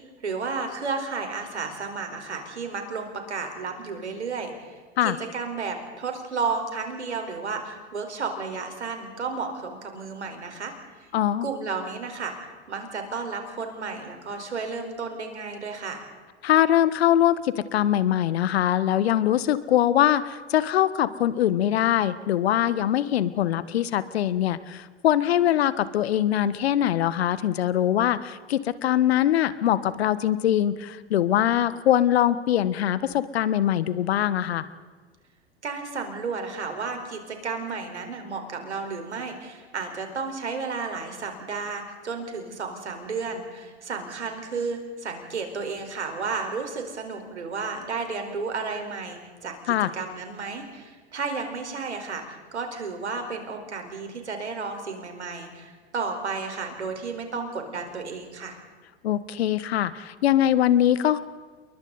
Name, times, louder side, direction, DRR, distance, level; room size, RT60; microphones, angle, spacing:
voice 1, 0.2-11.1 11.4-16.0 35.6-58.6, right 4 dB, 80° right, 4 dB, 4.6 m, -33 dB
voice 2, 11.1-11.5 16.4-34.7 49.7-49.9 59.0-61.2, left 11 dB, 65° left, 16 dB, 1.4 m, -22 dB
29.5 x 22.5 x 4.1 m, 1.5 s
figure-of-eight pair, 90°, 34 cm